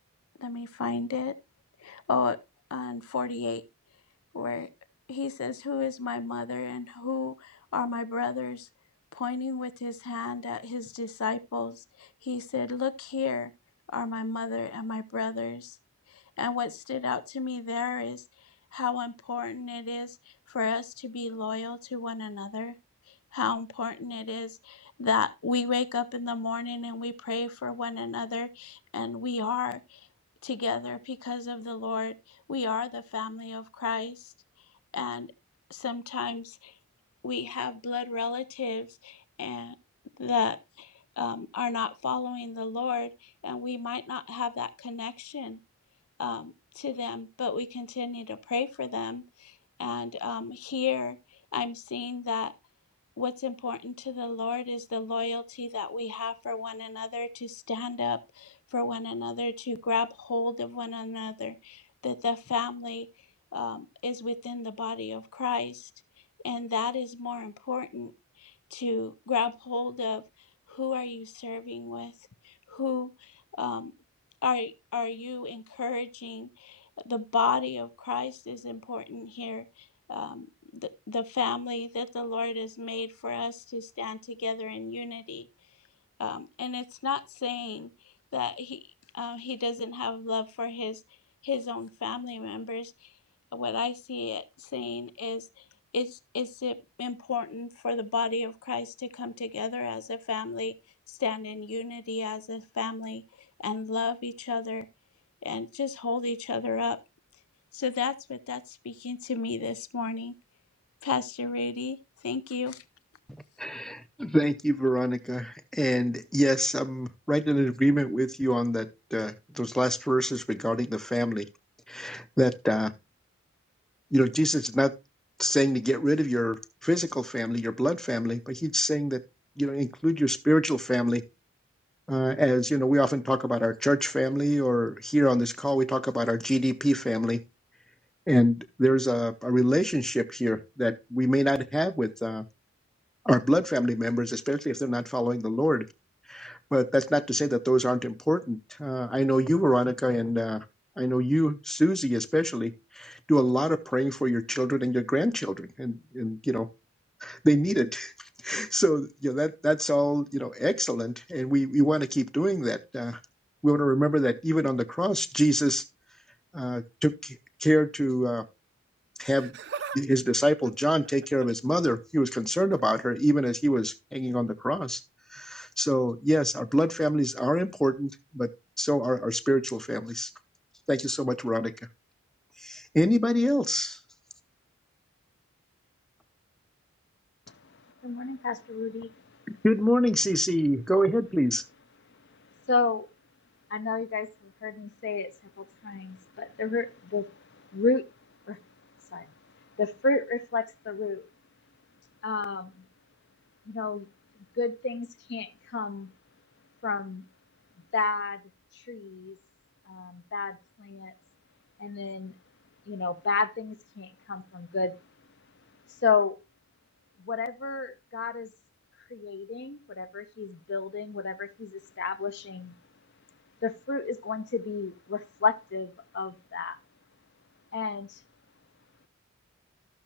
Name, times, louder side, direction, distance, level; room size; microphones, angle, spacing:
voice 1, 0.4-1.3 1.8-2.4 2.7-3.6 4.3-4.7 5.1-8.7 9.1-13.5 13.9-15.8 16.1-18.2 18.7-20.2 20.5-22.7 23.3-30.0 30.4-34.3 34.9-35.3 35.7-36.7 37.2-39.7 40.2-45.6 46.2-49.5 49.8-51.2 51.5-52.5 53.2-63.1 63.5-65.9 66.4-68.1 68.4-70.2 70.7-72.1 72.4-73.3 73.6-73.9 74.4-79.7 80.1-80.5 80.7-85.5 86.2-87.9 88.3-88.8 89.1-91.0 91.4-92.9 93.5-95.6 95.9-100.7 101.1-103.2 103.6-104.9 105.4-107.0 107.7-110.4 111.0-112.0 112.2-112.8, left 5 dB, 90° left, 0.6 m, -32 dB
voice 2, 113.6-121.5 121.9-122.9 124.1-124.9 125.4-129.2 129.6-131.2 132.1-137.4 138.3-142.5 143.3-145.9 146.3-150.6 151.0-156.7 157.2-158.1 158.4-163.2 163.6-165.8 166.5-168.5 169.2-169.5 169.9-175.0 175.3-178.5 178.8-180.3 180.9-181.7 182.6-184.0 189.5-191.6, equal, ahead, 0.5 m, -26 dB
Laughter, 169.2-170.0 170.3-171.7 172.6-173.0 174.3-174.4 175.4-175.5, right 6 dB, 50° right, 0.4 m, -39 dB
voice 3, 188.0-189.1 192.7-193.1 193.7-198.1 198.5-198.6 199.1-199.3 199.8-201.3 202.2-202.9 203.7-204.1 204.6-206.1 206.8-207.2 207.9-208.4 208.9-209.4 209.9-211.1 211.8-212.3 212.9-215.0 216.0-216.4 217.2-218.5 219.1-222.7 223.6-226.8 227.7-228.2, left 4 dB, 50° left, 0.6 m, -31 dB
13.5 x 6.4 x 2.9 m
head